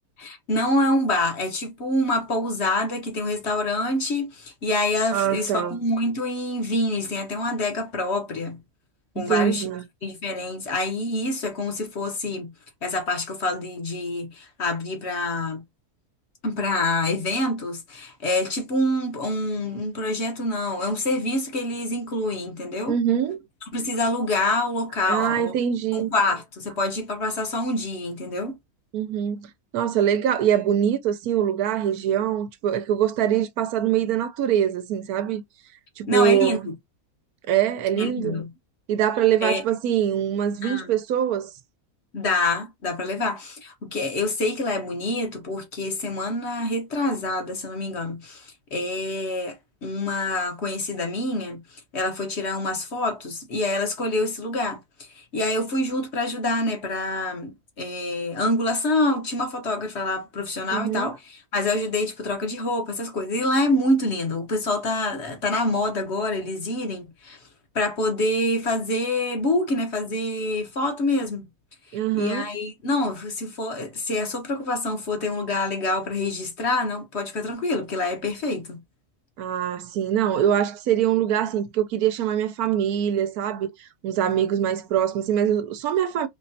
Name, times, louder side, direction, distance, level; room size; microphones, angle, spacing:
voice 1, 0.2-8.6 9.1-9.6 10.0-12.5 12.8-15.6 16.4-23.0 23.7-25.5 25.9-28.6 36.1-36.7 38.0-38.5 39.4-39.6 40.6-40.9 42.1-54.8 55.2-67.4 67.7-71.4 72.2-78.8, left 2 dB, 50° left, 1.3 m, -26 dB
voice 2, 5.1-5.8 9.2-9.8 22.9-23.4 25.1-26.1 28.9-29.5 29.7-35.4 36.0-36.7 37.5-38.4 38.9-41.5 60.7-61.1 71.9-72.5 79.4-86.3, right 9 dB, 80° right, 1.2 m, -23 dB
3.9 x 3.1 x 2.7 m
omnidirectional pair, 1.6 m